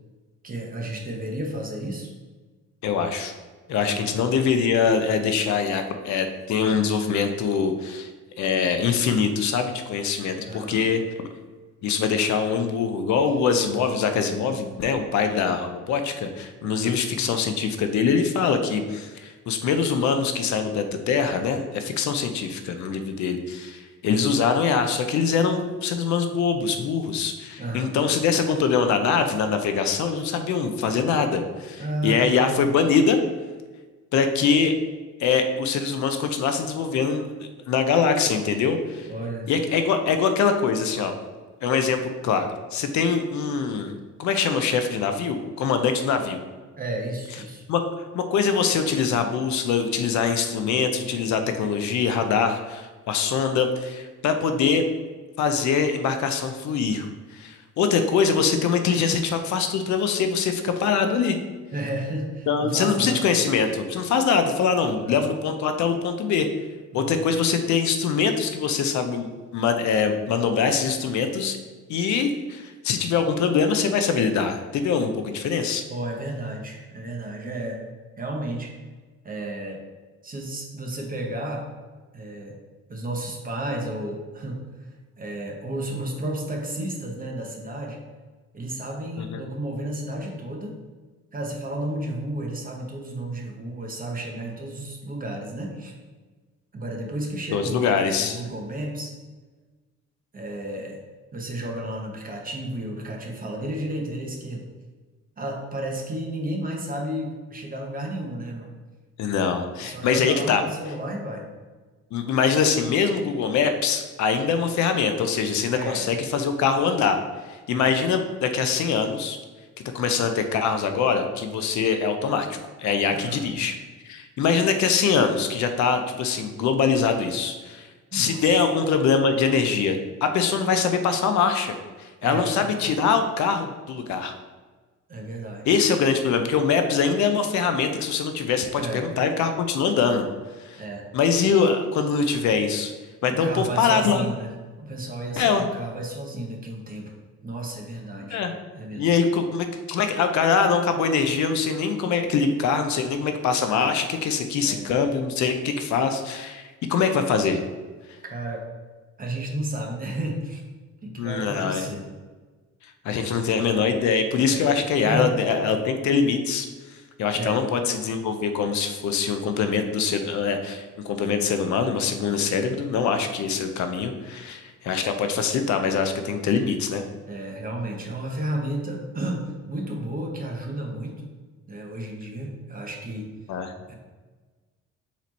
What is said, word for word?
Que a gente deveria fazer isso? Eu acho. Eu acho que a gente não deveria é, deixar a I A é, ter um desenvolvimento é, infinito, sabe, de conhecimento, porque isso vai deixar o homem burro. Igual o Asimov, Isaac Asimov, né, o pai da robótica, nos livros de ficção científica dele, ele fala que os primeiros humanos que saíram da Terra, né, é ficção científica no livro dele, eles usaram I A, só que eles eram seres humanos bobos, burros. Ah, Então, se desse algum problema na nave, na navegação, eles não sabiam fazer nada. E a ah, I A foi banida para que é, os seres humanos continuassem desenvolvendo na galáxia, entendeu? olha. E é, é igual, é igual aquela coisa, assim, ó. É um exemplo claro. Você tem um. Como é que chama o chefe de navio? Comandante do navio. É, isso, isso. Uma, uma coisa é você utilizar a bússola, utilizar instrumentos, utilizar tecnologia, radar, a sonda, para poder fazer a embarcação fluir. Outra coisa é você ter uma inteligência artificial que faz tudo para você, você fica parado ali. É, não Você não faz precisa de nada. conhecimento, você não faz nada. Falar, não, leva do ponto A até o ponto B. Outra coisa é você ter instrumentos que você sabe ma- é, manobrar esses instrumentos e se tiver algum problema você vai saber lidar. Entendeu um pouco a diferença? Oh, é verdade, é verdade, é realmente. É, se você pegar é, os nossos pais ou, é, ou os, os próprios taxistas, né, da cidade, eles sabem Uhum. locomover na cidade toda. Cara, você fala o nome de rua, eles sabem todos os nomes de rua, sabem chegar em todos os lugares, né? Agora, depois que Todos os chegou o lugares. Google Maps, você joga lá no aplicativo e o aplicativo fala dele direito, dele esquerdo. Ah, parece que ninguém mais sabe chegar a lugar nenhum, né, mano? Não. Só Mas aí que joga lá no tá. celular e vai. Imagina assim, mesmo o Google Maps ainda é uma ferramenta, ou seja, você ainda É, consegue fazer o carro andar. Imagina daqui a cem anos, que está começando a ter carros agora, que você é automático, é a I A que dirige. Imagina daqui a cem anos, que já está, tipo assim, globalizado isso. Se der algum problema de energia, a pessoa não vai saber passar a marcha. Ela não é, sabe tirar o carro do lugar. é verdade. Esse é o grande problema, porque o Maps ainda é uma ferramenta que se você não tiver, você pode perguntar e o É, carro continua andando. é. Mas e o- quando não tiver isso? Vai ter O um carro povo vai parado sozinho, lá. né? O pessoal ia É, saber, o carro vai sozinho daqui a um tempo. Nossa, é verdade. é. É E verdade. aí, co- como é que, como é que. Ah, o cara, ah, não acabou a energia, eu não sei nem como é que liga o carro, não sei nem como é que passa a marcha, o que que é isso aqui, esse câmbio, não sei o que que faz. E como é que vai fazer? Cara, a gente não sabe, né? O que que vai Não, é. acontecer. A gente não tem a menor ideia. E por isso que eu acho que a I A ela, ela tem que ter limites. Eu acho que ela não É, pode se desenvolver como se fosse um complemento do ser, é, um complemento do ser humano, uma segunda cérebro. Não acho que esse é o caminho. Eu acho que ela pode facilitar, mas eu acho que tem que ter limites, né? é, realmente é uma ferramenta muito boa que ajuda muito, né, hoje em dia. Eu acho que É.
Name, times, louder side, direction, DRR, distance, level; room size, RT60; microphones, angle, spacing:
voice 1, 0.4-2.1 3.8-4.2 10.4-10.9 16.6-17.0 27.6-27.9 31.8-32.6 39.1-39.5 46.8-47.6 61.7-63.2 65.0-65.3 66.9-67.2 75.9-77.8 78.2-78.7 79.2-79.8 80.2-81.6 82.1-82.6 82.9-84.6 85.2-88.0 88.5-90.8 91.3-95.9 96.7-97.9 98.2-99.1 100.3-101.0 101.3-104.7 105.4-108.7 109.8-111.5 115.7-116.1 117.7-118.0 123.1-123.4 128.1-128.5 132.2-132.5 135.1-135.8 138.8-139.0 140.8-141.1 143.3-144.5 144.8-147.1 147.4-148.4 148.7-149.1 154.6-154.9 158.3-158.6 159.2-160.6 161.0-162.1 163.2-163.4 164.5-164.8 165.0-165.3 167.3-167.6 177.3-181.2 181.7-183.3 183.9-184.0, right 1 dB, 30° right, 0 dB, 0.9 m, -32 dB
voice 2, 2.8-3.3 3.7-8.1 8.4-11.0 11.8-33.2 34.1-34.7 35.2-37.3 37.7-39.1 39.5-41.2 41.6-46.4 47.7-54.8 55.4-57.1 57.4-61.4 62.5-66.5 66.9-69.3 69.5-71.6 71.9-75.8 89.2-89.4 97.5-98.4 109.2-110.6 112.1-117.2 117.5-119.4 119.9-123.7 124.1-134.3 135.7-140.3 140.7-140.8 141.1-142.9 143.2-144.2 145.4-145.7 148.3-148.5 148.9-157.6 161.2-162.0 163.0-166.7 167.2-177.0 183.5-183.7, left 6 dB, 70° left, 7 dB, 0.5 m, -23 dB
4.1 x 3.0 x 4.0 m, 1.3 s
cardioid pair, 90°, 30 cm